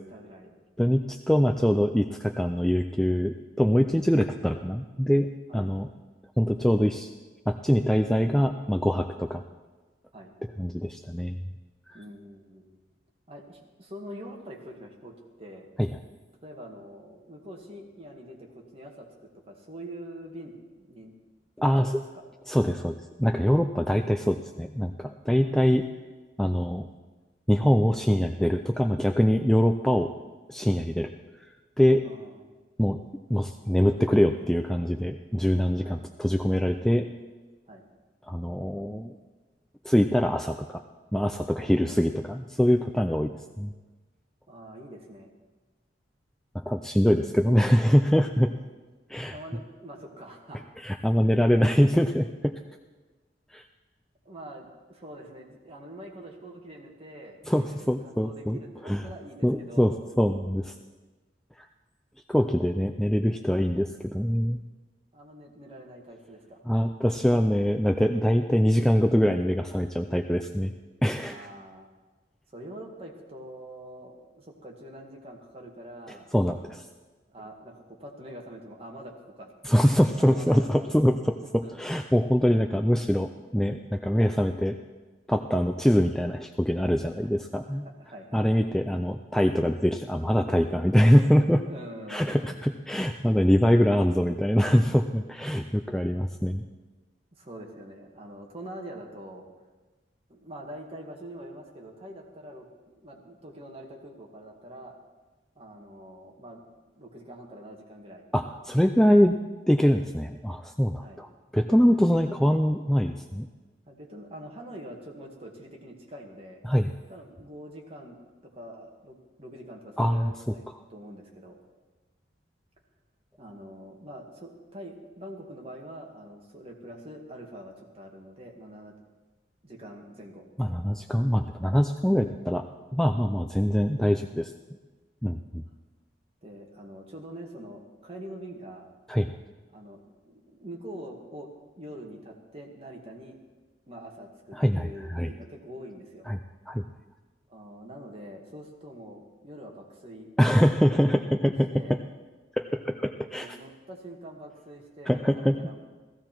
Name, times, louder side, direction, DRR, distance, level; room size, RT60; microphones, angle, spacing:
voice 1, 0.1-0.6 5.5-5.7 10.1-10.3 11.9-12.8 13.3-15.7 16.4-19.1 19.5-21.1 21.6-22.2 25.3-25.8 32.0-32.4 35.8-36.0 37.7-37.8 41.8-42.0 44.5-45.3 49.3-50.7 54.3-60.0 65.1-66.6 71.3-71.9 72.5-76.3 77.3-79.5 80.1-80.9 81.4-81.7 87.2-87.4 87.7-88.5 91.6-92.5 97.3-99.5 100.3-104.9 105.6-106.6 107.0-108.2 111.0-111.2 113.9-116.6 117.1-120.6 120.9-121.6 123.4-128.9 129.6-130.5 136.4-138.9 139.7-143.4 143.9-146.3 147.5-150.3 151.4-152.0 153.3-155.8, right 1 dB, 35° right, 0 dB, 2.1 m, -44 dB
voice 2, 0.8-5.3 5.5-5.9 6.4-7.1 7.5-9.4 10.6-11.4 11.9-12.0 15.8-15.9 21.6-21.9 22.5-25.8 26.4-26.9 27.5-30.1 30.5-31.1 31.8-32.0 32.8-33.0 33.3-37.1 38.3-39.1 39.8-40.8 41.1-43.3 43.6-43.7 46.5-48.5 49.1-49.4 50.8-52.5 53.5-53.6 57.5-58.6 58.9-59.0 59.4-59.9 60.2-60.7 62.3-64.6 66.7-70.7 71.0-71.5 76.3-76.8 79.6-84.8 85.3-87.9 88.3-91.6 92.1-96.6 108.3-109.4 109.7-113.5 116.6-116.9 120.0-120.3 130.6-132.6 132.9-134.5 135.2-135.6 139.1-139.3 144.5-145.3 146.3-146.4 146.7-146.9 150.4-152.0 152.6-153.5 155.1-155.6, equal, 5° left, 5 dB, 0.4 m, -23 dB
16.0 x 15.0 x 4.5 m, 1.2 s
head